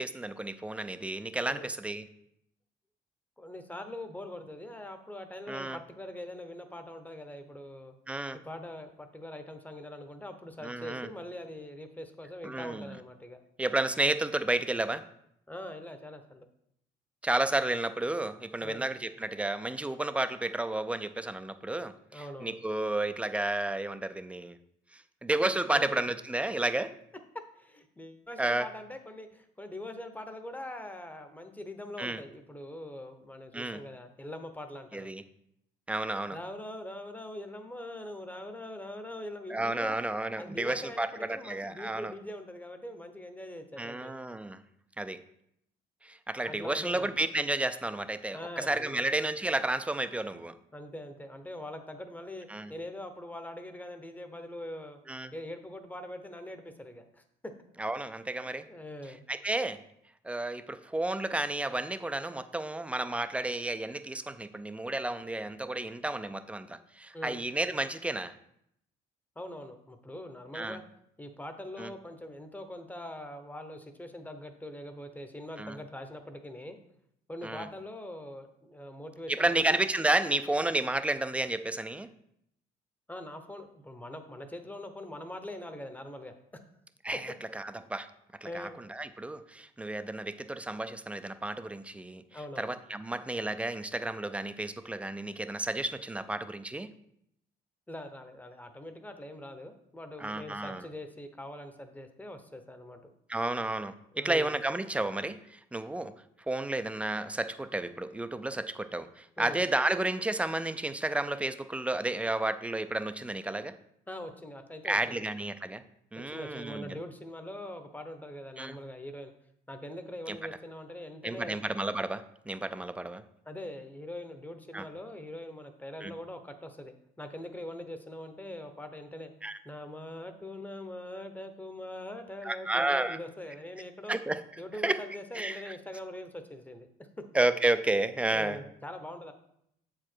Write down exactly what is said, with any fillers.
చేసిందనుకో నీ ఫోననేది నీకెలా అనిపిస్తది? కొన్ని సార్లు బోర్ కొడతది. ఆహ్, అప్పుడు ఆ టైంలో మనం హ్మ్. పర్టిక్యులర్‌గా ఏదైనా విన్న పాట ఉంటది గదా! ఇప్పుడు ఈ హ్మ్. పాట పర్టిక్యులర్ ఐటెమ్ సాంగ్ వినాలనుకుంటే అప్పుడు సెర్చ్ హ్మ్. చేసి హ్మ్. మళ్ళీ అది రిఫ్రెష్ కోసం వింటా హ్మ్. ఉంటాననమాట ఇగ. ఎప్పుడైనా స్నేహితులతోటి బయటికెళ్ళావా? ఆ! ఎళ్ళా చాలా సార్లు. చాలా సార్లెళ్ళినప్పుడు ఇప్పుడు హ్మ్. నువ్విందాకడ చెప్పినట్టుగా మంచి ఊపన పాటలు పెట్టరా బాబు! అని జెప్పేసనన్నప్పుడు అవునవును. నీకు ఇట్లాగా ఏమంటారు దీన్ని? డివోషనల్ పాటెప్పుడన్నా వచ్చిందా ఇలాగా? డివోషనల్ ఆ! పాట అంటే కొన్ని, కొన్ని డివోషనల్ పాటలు గూడా మంచి రిథమ్‌లో హ్మ్. ఉంటాయి. ఇప్పుడు మనం హ్మ్. చూస్తాం గదా! ఎల్లమ్మ పాటలంటారు. ఏది? అవును. అవును. రావు రావు రావు రావు ఎల్లమ్మ నువ్వు రావు రావు రావు రావు ఎల్లమ్మ ఇవి అవును. కూడా అవును. అవును. అది డివోషన్ డివోషనల్ పాటలు అయినప్పటికి కూడా కూడా మంచి అట్లాగా. బీటు, అవును. డీజే ఉంటది కాబట్టి మంచిగా ఎంజాయ్ చేయొచ్చు అట్లాంటివి. హ్మ్. అది. అట్లాగా అట్లా అంటే డివోషన్‌లో కూడా బీట్‌ని ఎంజాయ్ చేస్తున్నావన్నమాట అయితే. ఆ! ఒక్కసారిగా డివో మెలోడీ నుంచి ఇలా ట్రాన్స్‌ఫార్మ్ అయిపోయావు నువ్వు. అంతే. అంతే. అంటే వాళ్ళకి తగ్గట్టు మళ్ళీ హ్మ్. నేనేదో అప్పుడు వాళ్ళు అడిగిర్రు గదా! డీజే బదులు హ్మ్. ఏ ఏడుపు గొట్టు పాట పెడితే నన్ను ఏడిపిస్తారిగ. అవును. అంతేగా మరి. ఆ! అయితే ఆహ్, ఇప్పుడు ఫోన్‌లు కానీ అవన్నీ కూడాను మొత్తం మనం మాట్లాడేయి అయన్నీ తీసుకుంటున్నాయి. ఇప్పుడు నీ మూడ్ ఎలా ఉంది అయంతా కూడా ఇంటా ఉన్నాయి మొత్తం అంతా. అయి హ్మ్. ఇనేది మంచికేనా? అవునవును. ఇప్పుడు ఆ! నార్మల్‌గా ఈ పాటల్లో హ్మ్. కొంచెం ఎంతో కొంత వాళ్ళు సిట్యుయేషన్ తగ్గట్టు లేకపోతే సినిమాకి హ్మ్. తగ్గట్టు రాసినప్పటికిని కొన్ని హ్మ్. పాటల్లో ఆహ్, మోటివేషన్ ఎప్పుడన్నా నీకనిపించిందా? నీ ఫోను నీ మాటలింటుంది అని జెప్పేసని? ఆ! నా ఫోన్ ఇప్పుడు మన మన చేతిలో ఉన్న ఫోన్ మన మాటలే ఇనాలి గదా! నార్మల్‌గా. ఏహే! అట్లా కాదబ్బా! అట్లా ఆ! కాకుండా ఇప్పుడు నువ్వేదన్నా వ్యక్తితోటి సంభాషిస్తున్నావు ఏదైనా పాట గురించి, అవునవును. తర్వాత ఎమ్మటనే ఇలాగా ఇన్‌స్టాగ్రామ్‌లో గాని, ఫేస్‌బుక్‌లో గాని నీకేదైనా సజెషన్ వచ్చిందా ఆ పాట గురించి? ఇలా రాలేదు. రాలేదు. ఆటోమేటిక్‌గా అట్లా ఏం రాదు. బట్ నేను ఆహా! సెర్చ్ జేసి కావాలని సెర్చ్ జేస్తే వస్తదనమాట. అవును. అవును. ఇట్లా హ్మ్. ఏమన్నా గమనిచ్చావా మరి? నువ్వు ఫోన్‌లో ఏదన్నా సెర్చ్ కొట్టావిప్పుడు. యూట్యూబ్‌లో సెర్చ్ కొట్టావు. హ్మ్. అదే దాని గురించే సంబంధించి ఇన్‌స్టాగ్రామ్‌లో, ఫేస్‌బుక్కుల్లో అదే ఆహ్, వాటిల్లో ఎప్పుడన్నా వచ్చిందా నీకలాగా? ఆ! వచ్చింది. అట్లయితే యాడ్‌లు వచ్చింది. గాని అట్లాగా? వచ్చింది. వచ్చింది. హ్మ్. మొన్న అది. 'డ్యూడ్' సినిమాలో ఒక పాట ఉంటది గదా! హ్మ్. నార్మల్‌గా హీరోయిన్ నాకెందుకురా ఏం ఇవన్నీ పాట? చేస్తున్నావు అంటేనే ఏం ఎంటనే పాట? ఏం పాట? మళ్ళా పాడవా? ఏం పాట మళ్ళా పాడవా? అదే హీరోయిన్ 'డ్యూడ్' ఆ! సినిమాలో హీరోయిన్ మనకు ట్రైలర్‌లో హ్మ్. గూడా ఒక కట్టొస్తది. నాకెందుకురా ఇవన్నీ చేస్తున్నావు అంటే ఒక పాట ఎంటనే నా మాటున మాటకు మాటలకు ఆ! ఇదొస్తది గదా! నేను ఎక్కడో యూట్యూబ్‌లో సెర్చ్ చేస్తే అది ఎంటనే ఇన్‌స్టాగ్రామ్‌లో రీల్స్ వచ్చేసింది. ఓకే. ఓకే. ఆ! ఆ! చాలా బావుంటది.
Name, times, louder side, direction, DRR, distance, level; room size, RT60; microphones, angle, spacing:
voice 1, 0.0-2.0 5.5-5.8 8.1-8.4 10.6-11.1 12.4-13.0 13.6-15.0 17.2-24.6 24.9-26.9 28.4-28.7 32.0-32.2 33.5-33.8 34.9-35.2 35.9-36.4 39.5-42.1 43.8-44.6 45.0-45.2 46.0-50.5 52.5-52.7 55.1-55.3 57.8-58.7 59.3-59.8 60.2-68.3 70.5-70.8 71.8-71.9 75.6-75.8 77.4-77.7 79.3-82.1 87.0-88.1 88.4-92.2 92.6-96.9 100.2-100.8 103.3-106.1 106.5-113.7 114.8-115.8 116.1-117.0 118.6-118.8 120.3-120.4 121.2-123.2 124.7-124.9 126.0-126.1 129.4-129.6 132.4-133.2 134.1-134.4 134.8-135.0 135.3-135.8 137.3-138.6, right 2 dB, 5° right, 11 dB, 0.4 m, -31 dB
voice 2, 3.4-7.9 8.4-13.4 15.5-16.5 18.6-18.9 22.1-22.6 25.7-26.0 27.3-35.1 36.3-40.0 40.3-44.2 46.4-47.1 48.3-49.1 50.7-55.0 55.3-57.2 58.4-59.2 67.1-67.4 69.4-70.8 71.2-76.8 77.3-79.6 83.1-86.3 88.5-88.8 92.3-92.8 97.9-103.1 104.1-104.6 109.4-109.6 114.1-115.3 116.3-119.3 119.7-121.6 123.4-129.3 129.6-134.1 134.6-136.9 138.2-139.3, left 1 dB, 10° left, 7 dB, 0.8 m, -43 dB
7.4 x 4.9 x 4.4 m, 0.75 s
cardioid pair, 110°, 17 cm